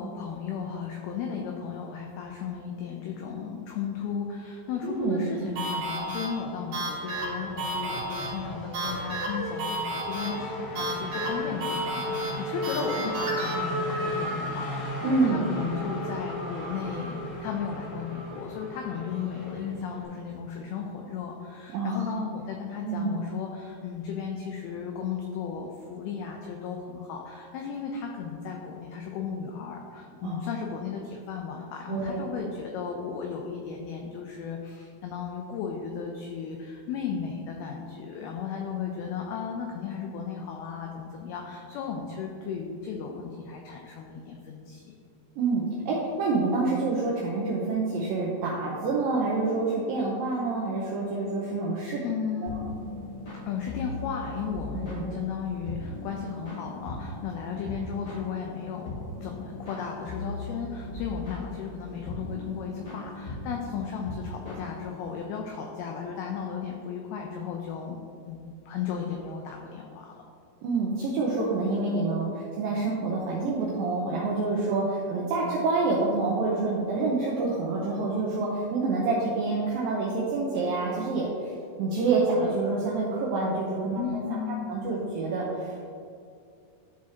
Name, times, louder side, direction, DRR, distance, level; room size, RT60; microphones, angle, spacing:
voice 1, 0.0-17.2 17.4-45.0 52.0-52.8 53.5-58.9 59.2-68.0 68.3-70.2 84.0-84.7, left 6 dB, 90° left, 1 dB, 2.2 m, -35 dB
voice 2, 4.8-5.4 15.0-15.5 21.7-22.0 22.9-23.1 30.2-30.4 31.9-32.2 45.4-52.0 52.4-52.5 54.7-55.1 70.6-81.5 81.8-84.0 84.7-85.8, right 3 dB, 90° right, -4 dB, 2.0 m, -27 dB
Race car auto racing / Accelerating revving vroom, 5.0-6.0 6.4-20.0, left 1 dB, 50° left, 2.4 m, -35 dB
Tour Bus, 5.6-13.6, right 2 dB, 60° right, 3.4 m, -33 dB
sound 1, 52.5-65.3, left 2 dB, 70° left, 0.9 m, -39 dB
11.5 x 4.8 x 2.8 m, 2.4 s
omnidirectional pair, 5.1 m